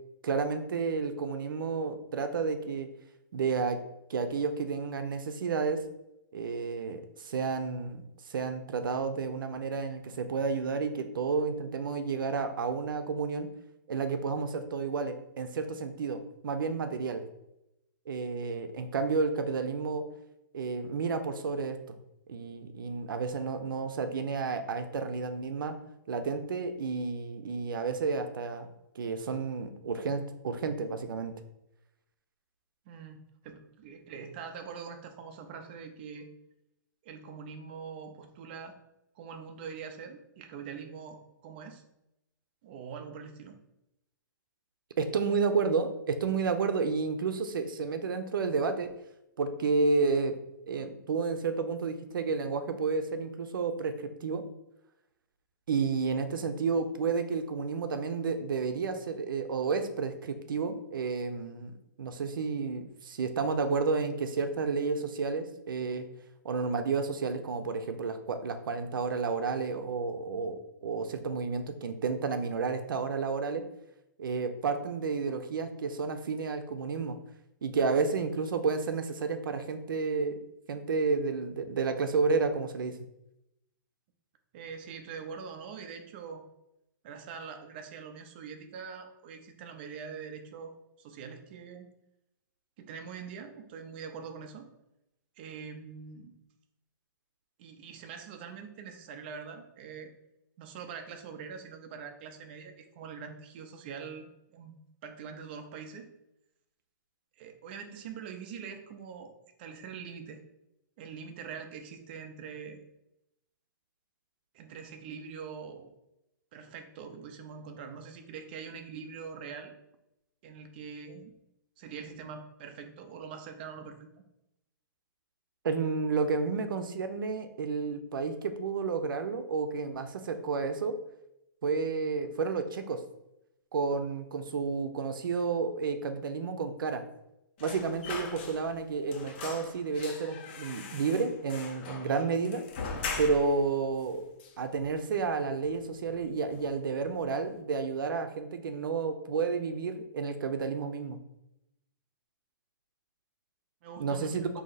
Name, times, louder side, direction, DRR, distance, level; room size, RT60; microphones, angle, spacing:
voice 1, 0.2-2.9 3.3-3.8 4.1-5.8 6.3-13.5 13.9-17.3 18.1-20.0 20.5-22.0 22.3-25.8 26.1-28.7 29.0-31.4 45.0-48.9 49.4-50.3 50.7-54.4 55.7-61.7 62.0-66.0 66.4-73.6 74.2-77.2 77.6-80.4 80.7-83.0 125.6-131.0 131.6-133.0 133.7-137.0 137.6-142.6 143.2-144.2 144.6-151.2 154.0-154.4, right 4 dB, 85° right, 8 dB, 0.6 m, -31 dB
voice 2, 32.9-36.3 37.0-38.8 39.2-41.8 42.6-43.6 84.5-86.5 87.0-91.9 92.8-94.7 95.4-96.4 97.6-100.1 100.6-104.7 105.0-106.1 107.4-110.4 111.0-112.8 114.5-115.9 116.5-119.7 120.4-121.4 121.8-124.1 153.8-154.3, right 6 dB, 30° right, 6 dB, 0.5 m, -44 dB
sound 1, 137.6-138.8 139.1-143.6 144.0-144.1 144.4-145.2 145.5-145.7 146.1-146.7 147.0-147.2, left 4 dB, 35° left, 0.6 m, -41 dB
4.1 x 2.8 x 3.9 m, 0.86 s
hypercardioid pair, 170°, 11 cm